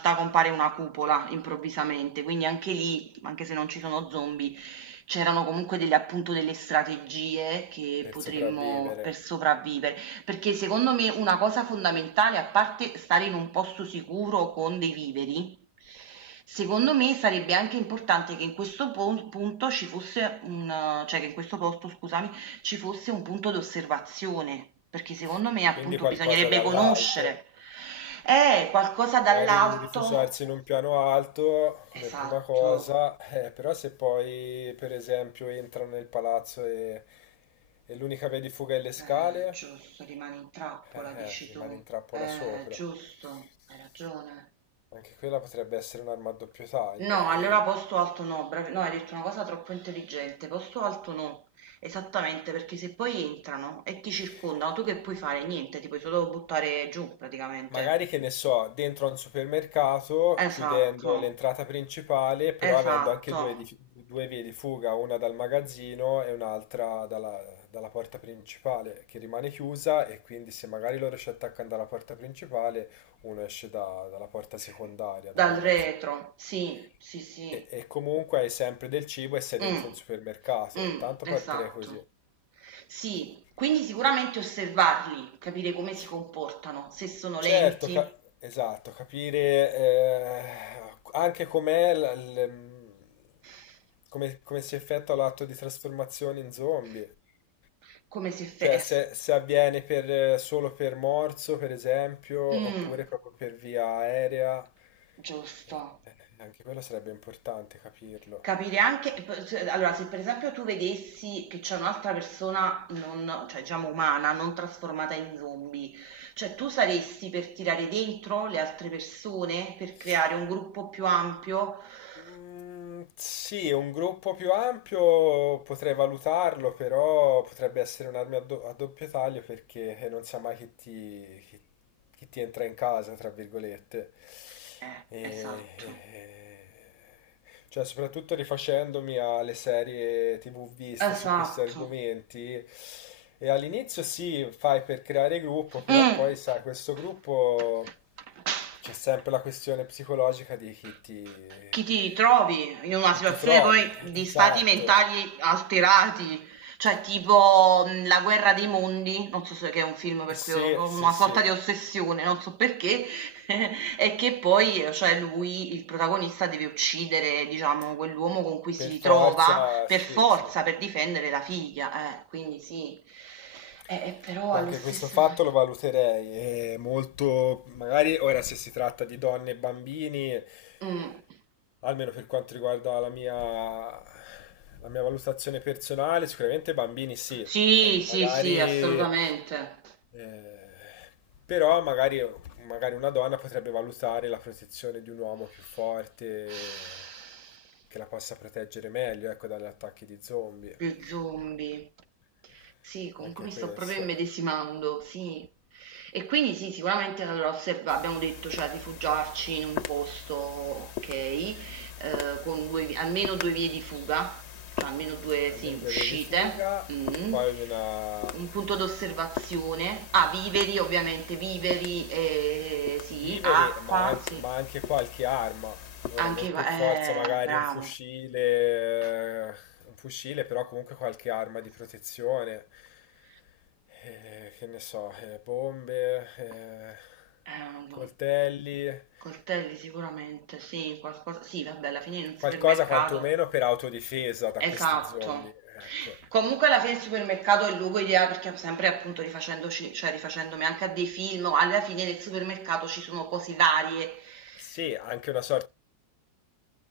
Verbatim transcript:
compare una cupola improvvisamente, quindi anche lì, anche se non ci sono zombie, c'erano comunque delle, appunto delle strategie che per potremmo per sopravvivere. sopravvivere, perché secondo me una cosa fondamentale, a parte stare in un posto sicuro con dei viveri, secondo me sarebbe anche importante che in questo pon- punto ci fosse un, cioè che in questo posto, scusami, ci fosse un punto di osservazione, perché secondo me Quindi appunto qualcosa bisognerebbe dall'alto, conoscere. Eh, qualcosa magari dall'alto. rifugiarsi in un piano alto come prima Esatto. cosa, eh, però se poi per esempio entrano nel palazzo e, e l'unica via di fuga è le Eh, scale, giusto, rimani in trappola, eh, dici rimane in tu. trappola Eh, sopra. giusto, hai ragione. Anche quella potrebbe essere un'arma a doppio taglio. No, allora posto alto no, bravi- no, hai detto una cosa troppo intelligente, posto alto no, esattamente, perché se poi entrano e ti circondano, tu che puoi fare? Niente, ti puoi solo buttare giù praticamente. Magari che ne so, dentro a un supermercato, chiudendo Esatto, l'entrata principale, però avendo anche due, esatto. di- due vie di fuga, una dal magazzino e un'altra dalla, dalla porta principale, che rimane chiusa e quindi se magari loro ci attaccano dalla porta principale, uno esce da- dalla porta secondaria, dal Dal mezzo. retro, sì, sì, E, sì. e comunque hai sempre del cibo e sei dentro un Mm, supermercato. mm, Intanto partirei così. esatto. Sì, quindi sicuramente osservarli, capire come si comportano, se sono Certo, ca- lenti. esatto, capire eh, anche com'è, l- l- come, come si effettua l'atto di trasformazione in zombie. Come si Cioè, effettua. se, se avviene per- solo per morso, per esempio, oppure proprio per via aerea, eh, Giusto. eh, anche quello sarebbe importante capirlo. Capire anche, se- allora, se per esempio tu vedessi che c'è un'altra persona, non, cioè diciamo umana, non trasformata in zombie, cioè tu saresti per tirare dentro le altre persone, per creare un gruppo più ampio? Mm, sì, un gruppo più ampio potrei valutarlo, però potrebbe essere un'arma a, do- a doppio taglio perché eh, non sa mai chi ti, chi- chi ti entra in casa, tra virgolette. Eh, E- esatto. e- cioè, soprattutto rifacendomi alle serie T V viste su questi Esatto. argomenti, e all'inizio sì, fai per creare gruppo, però Mm. poi sai, questo gruppo c'è sempre la questione psicologica di chi ti, Chi ti trovi in una chi ti situazione trovi. poi di stati Esatto. mentali alterati, cioè tipo mh, La guerra dei mondi, non so se che è un film per cui ho Sì, ho sì, una sorta sì. di ossessione, non so perché, e che poi, cioè lui, il protagonista, deve uccidere, diciamo, quell'uomo con cui Per si trova forza, per sì, sì. forza, per difendere la figlia, eh, quindi sì. Eh, eh, però allo Anche questo stesso fatto lo tempo... valuterei. È molto, magari ora se si tratta di donne e bambini, Mm, almeno per quanto riguarda la mia, la mia valutazione personale, sicuramente bambini sì. sì, Ecco, sì, sì, magari, assolutamente. eh, però magari, magari una donna potrebbe valutare la protezione di un uomo più forte che la possa proteggere meglio, ecco, dagli attacchi di zombie. Più zombie. Sì, comunque Anche mi sto proprio questo. immedesimando, sì. E quindi sì, sicuramente allora osserva, abbiamo detto, cioè rifugiarci in un posto, ok, eh, con due, vi- almeno due vie di fuga, cioè almeno due, sì, Almeno due vie di uscite, fuga, mm, poi una un punto d'osservazione, ah, viveri, ovviamente, viveri, eh, sì, viveri, ma, acqua, an- sì, ma anche qualche arma. Ora anche, non per forza eh, magari un bravo, fucile, eh, un fucile, però comunque qualche arma di protezione. Eh, che ne so, eh, bombe, eh, eh, coltelli, coltelli sicuramente, sì, qualcosa, sì, vabbè, alla fine in un qualcosa supermercato. quantomeno per autodifesa da questi zombie. Esatto. Ecco. Comunque alla fine il supermercato è il luogo ideale perché sempre appunto rifacendoci, cioè rifacendomi anche a dei film, alla fine nel supermercato ci sono cose varie. Sì, anche una sorta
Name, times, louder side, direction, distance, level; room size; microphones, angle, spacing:
voice 1, 0.0-15.6 15.9-24.7 24.9-27.4 27.7-30.3 32.1-32.8 39.1-39.2 39.6-39.7 40.0-41.8 42.1-43.4 43.7-44.4 47.0-57.9 60.4-61.2 62.6-63.5 75.4-77.6 79.6-79.9 80.8-82.0 82.6-88.0 93.4-93.7 97.9-98.8 102.5-102.9 105.2-106.0 108.4-122.4 134.8-136.0 141.0-141.9 145.9-146.3 148.4-149.0 150.8-151.0 151.3-151.4 151.7-175.1 180.8-181.2 187.5-189.9 196.5-197.6 200.8-201.9 202.8-205.5 205.8-214.4 214.8-216.6 216.9-217.4 218.3-224.4 226.2-227.9 237.5-238.1 239.2-243.1 244.6-245.5 245.8-254.7, right 8 dB, 70° right, 1.4 m, -28 dB
voice 2, 8.0-9.1 25.2-25.4 25.8-27.3 29.3-37.2 37.9-39.6 40.9-42.8 44.9-47.6 54.2-54.5 57.7-75.7 77.5-82.0 86.0-86.1 87.4-88.2 88.4-93.0 94.1-97.1 98.6-103.1 103.4-104.7 106.4-108.4 120.0-120.2 122.2-131.5 132.3-134.8 135.1-136.9 137.5-147.9 148.8-151.8 153.4-153.8 154.1-154.9 160.3-161.4 168.8-170.3 173.8-174.0 174.5-180.8 181.8-187.5 188.1-189.1 190.1-191.1 191.5-197.2 197.9-200.8 203.2-204.1 215.5-216.9 217.3-218.4 223.2-225.8 226.1-232.8 233.9-237.2 237.9-239.0 242.4-244.8 245.1-246.2 254.6-255.7, left 16 dB, 85° left, 1.3 m, -30 dB
sound 1, 207.9-226.5, left 9 dB, 65° left, 0.6 m, -40 dB
15.0 x 6.3 x 2.5 m
omnidirectional pair, 1.9 m